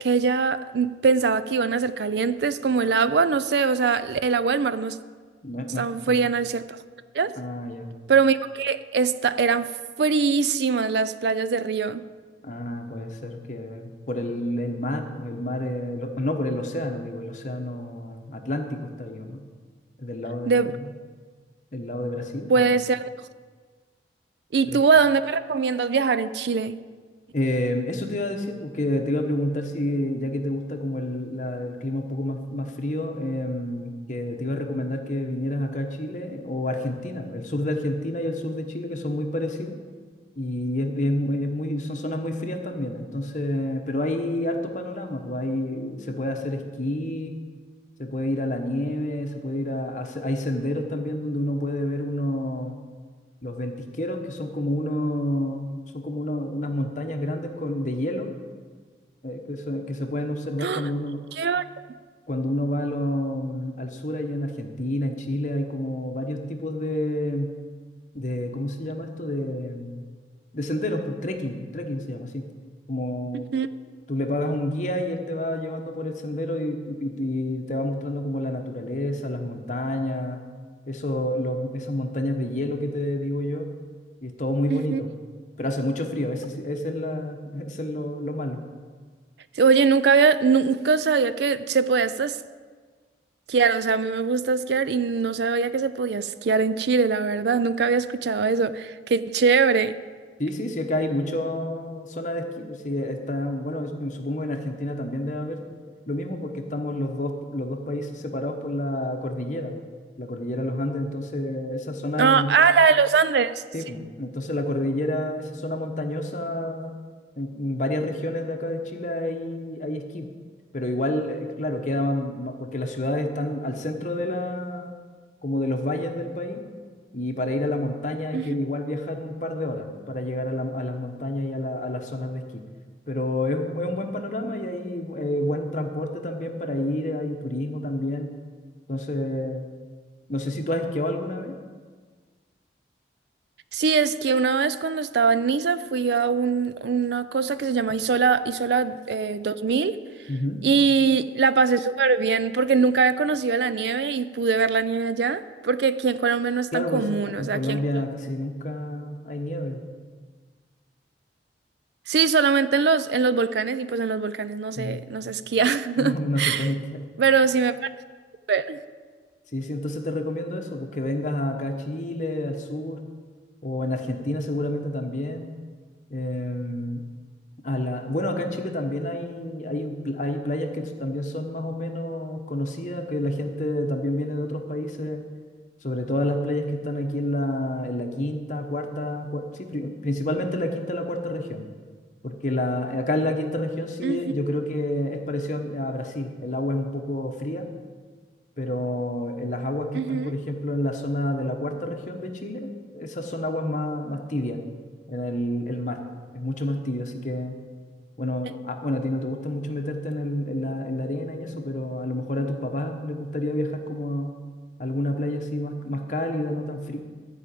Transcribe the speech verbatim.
que ella mm, pensaba que iban a ser calientes como el agua, no sé, o sea, el agua del mar no es No, no. tan fría, no hay ciertas playas, Ah, ya. pero me dijo que esta, eran fríísimas las playas de Río. Ah, puede ser que por el, el mar, el mar, eh, lo- no por el océano, digo, el océano Atlántico está ahí, ¿no? Del lado De, de, del lado de Brasil. puede ser. ¿Y tú a dónde me recomiendas viajar en Chile? Eh, eso te iba a decir, porque te iba a preguntar si, ya que te gusta como el, la- el clima un poco más, más frío, em, que te iba a recomendar que vinieras acá a Chile o Argentina, el sur de Argentina y el sur de Chile, que son muy parecidos, y es, es muy, es muy- son zonas muy frías también, entonces, pero hay harto panorama, pues hay, se puede hacer esquí, se puede ir a la nieve, se puede ir a, a- hay senderos también donde uno puede ver unos los ventisqueros, que son como unos, son como unos- unas montañas grandes con, de hielo, eh, que, se que se pueden observar cuando uno, Chévere. cuando uno va a lo- al sur, allá en Argentina, en Chile, hay como varios tipos de, de ¿cómo se llama esto? De, de senderos, pues, trekking, trekking se llama así. Como Ujú. tú le pagas a un guía y él te va llevando por el sendero y, y- y te va mostrando como la naturaleza, las montañas, eso, lo- esas montañas de hielo que te digo yo, y es todo muy bonito. Ujú. Pero hace mucho frío, ese, sí- ese es la, ese es lo, lo malo. Sí, oye, nunca había, nunca sabía que se podía hasta esquiar, o sea, a mí me gusta esquiar y no sabía que se podía esquiar en Chile, la verdad, nunca había escuchado eso. Qué chévere. Sí, sí, sí, acá hay mucho zona de esquí, pues sí, está, bueno, es- supongo en Argentina también debe haber lo mismo porque estamos los dos, los dos países separados por la cordillera, la cordillera de los Andes, entonces esa zona Ah, es, ah, la de los Andes, sí, pues, sí. entonces la cordillera, esa zona montañosa, en, en varias regiones de acá de Chile hay, hay esquí, pero igual, eh, claro, queda, ma- porque las ciudades están al centro de la, como de los valles del país, y para ir a la montaña hay que Ujú. igual viajar un par de horas para llegar a, la- a las montañas y a, la- a las zonas de esquí. Pero es, es un buen panorama y hay eh, buen transporte también para ir, hay turismo también. Entonces, no sé si tú has esquiado alguna vez. Sí, es que una vez cuando estaba en Niza fui a un- una cosa que se llama Isola, Isola eh, dos mil Ujú. y la pasé súper bien porque nunca había conocido la nieve y pude ver la nieve allá porque aquí en Colombia no es tan Claro, pues en, común, o en sea, aquí en Colombia casi nunca hay nieve. sí, solamente en los, en los volcanes y pues en los volcanes no Mm. se, no se esquía. No, no se puede esquiar. Pero sí me parece súper. Sí, sí, entonces te recomiendo eso, pues que vengas acá a Chile, al sur, o en Argentina seguramente también. Em, a la, bueno, acá en Chile también hay, hay, pl- hay playas que también son más o menos conocidas, que la gente también viene de otros países, sobre todo las playas que están aquí en la, en la quinta, cuarta, cua- sí, pri- principalmente en la quinta y la cuarta región. Porque la, acá en la quinta región sí, yo Ujú. creo que es parecido a Brasil, el agua es un poco fría, pero en las aguas que están, por Ujú. ejemplo, en la zona de la cuarta región de Chile, esas son aguas más, más tibias, en el, el mar, es mucho más tibio, así que, bueno, ah, bueno, a ti no te gusta mucho meterte en, el- en la, en la arena y eso, pero a lo mejor a tus papás les gustaría viajar como a alguna playa así más, más cálida, no tan fría.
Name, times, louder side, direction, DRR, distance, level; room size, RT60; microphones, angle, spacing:
voice 1, 0.0-5.0 5.8-6.8 7.1-7.3 8.1-9.7 10.0-12.0 20.5-20.7 22.5-23.1 24.5-26.8 60.6-60.8 61.4-61.6 73.5-73.7 84.7-85.0 89.6-92.4 93.5-100.0 112.2-113.5 128.3-128.5 143.7-150.0 150.6-157.8 162.1-166.7 167.2-167.8 168.5-168.8 194.0-194.2 199.9-200.3, right 5 dB, 70° right, 15 dB, 0.4 m, -22 dB
voice 2, 5.4-6.3 7.3-7.9 12.4-19.4 20.0-20.9 21.7-22.8 24.7-24.8 27.3-39.8 40.3-47.4 48.0-52.8 53.4-58.3 59.2-61.2 62.3-67.5 68.1-70.0 70.5-72.4 72.9-73.5 74.1-80.4 80.9-83.7 84.2-85.2 85.6-88.6 100.4-105.6 106.1-109.7 110.2-112.5 113.7-116.9 117.4-120.3 120.7-124.9 125.4-126.6 127.1-132.6 133.1-138.4 138.9-139.7 140.3-141.6 150.3-150.6 156.7-157.1 157.4-159.8 164.8-165.0 166.0-167.0 169.5-173.1 173.6-175.5 176.1-177.0 177.6-185.3 185.8-191.7 192.2-197.6 198.6-204.6 205.1-206.0 206.3-207.5 208.2-214.3 214.8-217.0, left 1 dB, 45° left, 4 dB, 1.1 m, -29 dB
13.5 x 5.0 x 8.4 m, 1.5 s
head